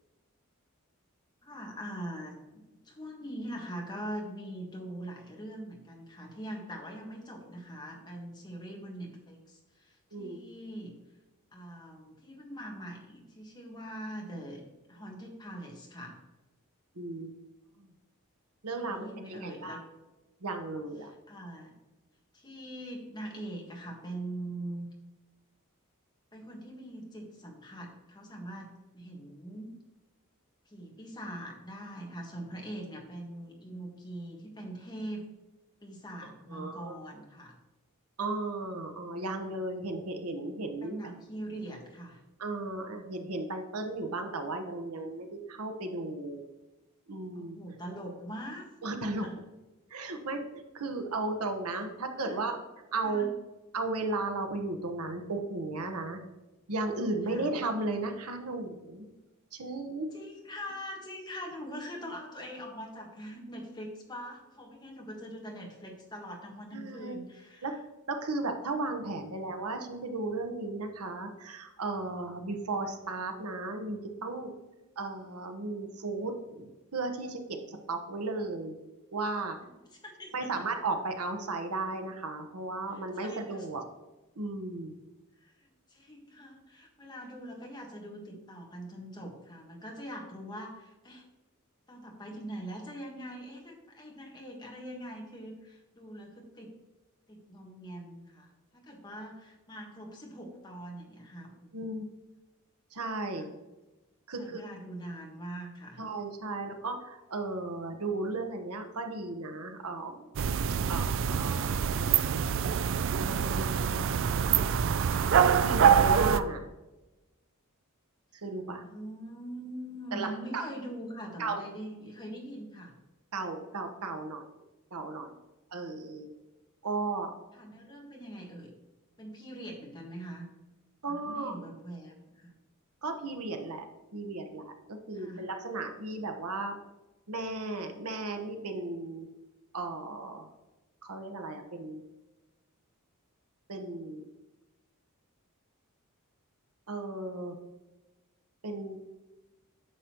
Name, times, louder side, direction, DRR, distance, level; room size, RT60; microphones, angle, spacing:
voice 1, 1.4-2.3 2.8-10.9 11.5-14.6 14.9-16.2 18.8-19.8 21.3-21.7 22.3-24.9 26.3-29.7 30.7-35.2 35.8-37.6 40.8-42.2 47.3-48.9 49.2-49.3 52.2-52.5 53.0-53.3 57.2-57.5 60.1-67.7 80.0-80.5 83.2-83.4 85.4-91.2 91.9-96.7 97.3-101.5 103.2-103.5 104.4-106.0 118.8-122.9 127.5-128.7 129.2-130.4 131.1-132.5 135.1-135.5, right 1 dB, 20° left, 0 dB, 1.5 m, -42 dB
voice 2, 16.9-17.3 17.8-17.9 18.6-19.8 20.4-21.1 36.2-37.0 38.2-41.0 42.4-46.4 47.1-47.6 48.8-49.3 49.9-52.6 52.9-53.4 53.7-56.2 56.7-59.1 59.5-60.1 66.7-67.1 67.6-67.8 68.1-74.5 75.0-78.7 79.1-79.6 80.3-83.8 84.4-84.9 101.7-102.1 102.9-103.5 104.3-104.6 106.0-110.3 110.9-112.6 113.2-114.1 115.5-116.7 118.3-118.8 120.1-120.6 121.4-121.7 123.3-124.4 124.9-125.4 125.7-126.3 126.8-127.3 131.0-131.6 133.0-133.9 134.1-136.8 137.3-139.3 139.7-140.5 141.0-142.0 143.7-144.3 146.9-147.6 148.6-149.0, right 2 dB, 85° right, 5 dB, 1.1 m, -35 dB
sound 1, 110.4-116.4, right 7 dB, 60° right, 0.4 m, -25 dB
9.8 x 6.7 x 3.0 m, 1.1 s
head